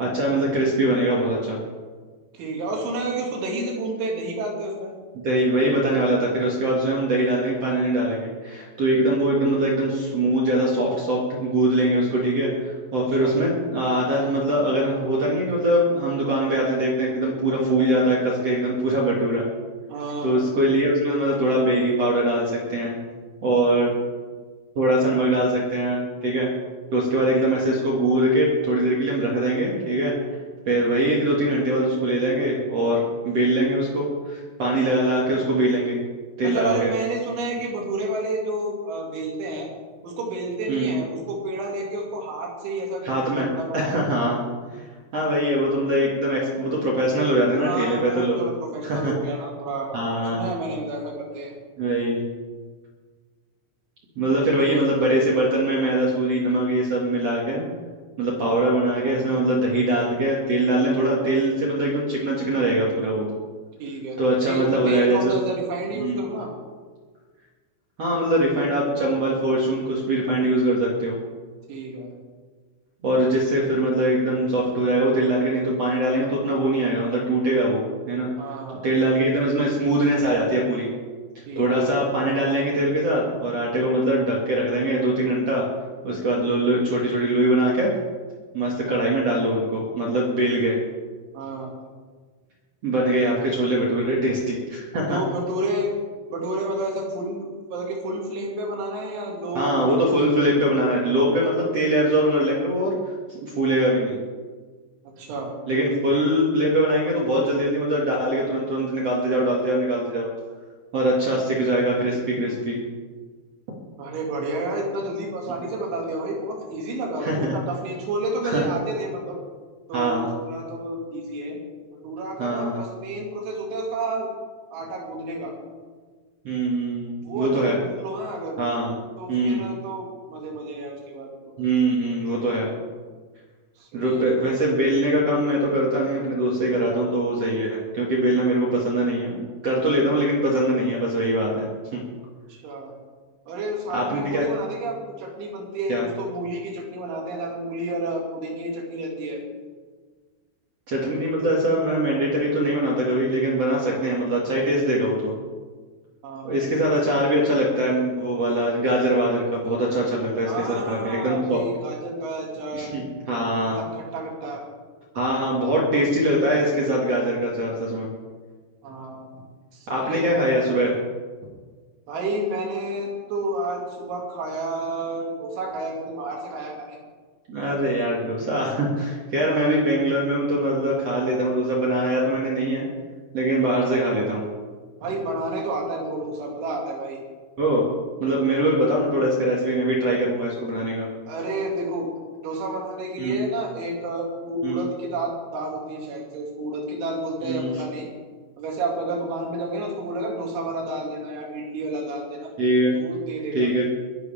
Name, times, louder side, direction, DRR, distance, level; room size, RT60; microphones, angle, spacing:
voice 1, 0.0-1.6 5.2-19.4 20.2-23.0 23.4-23.9 24.8-26.5 26.9-30.1 30.7-36.0 36.4-36.9 40.7-40.9 43.0-44.4 44.7-44.8 45.1-48.4 48.8-49.1 49.9-50.5 51.8-52.2 54.2-57.6 58.2-63.3 64.2-65.3 65.9-66.2 68.0-71.2 73.0-78.3 78.8-80.9 81.6-85.6 86.0-87.9 88.5-90.7 92.8-95.2 99.5-102.9 103.4-104.2 105.7-110.3 110.9-112.8 117.2-117.5 118.4-118.7 119.9-120.3 122.4-122.8 126.4-127.8 128.6-129.0 129.3-129.7 131.6-132.7 133.9-142.0 143.9-144.4 145.9-146.0 150.9-155.3 156.4-161.6 162.7-163.8 165.1-168.1 169.9-170.9 177.5-182.9 183.3-184.5 187.6-187.8 188.2-191.1 193.2-193.4 194.6-194.8 197.4-197.7 202.6-203.0 203.5-203.9, right 1 dB, 50° right, -3 dB, 2.0 m, -22 dB
voice 2, 2.3-4.9 13.2-13.4 19.9-20.3 27.3-27.5 36.4-39.7 40.0-43.9 47.6-51.5 54.6-55.1 63.8-64.2 64.5-66.5 71.7-72.1 78.4-78.9 81.5-81.9 91.3-91.7 95.1-95.9 96.3-100.3 105.2-105.5 114.0-119.4 119.9-121.6 122.0-124.3 124.7-125.5 127.2-128.6 129.2-131.5 133.8-134.3 142.5-142.9 143.5-149.4 156.2-156.7 160.5-162.9 163.8-164.6 168.8-169.4 169.7-170.4 172.1-177.0 179.4-179.7 185.0-187.2 191.3-192.1 192.4-198.1 198.6-202.5 202.9-203.7, right 2 dB, 75° right, 0 dB, 4.7 m, -30 dB
23.5 x 11.0 x 3.5 m, 1.5 s
omnidirectional pair, 5.5 m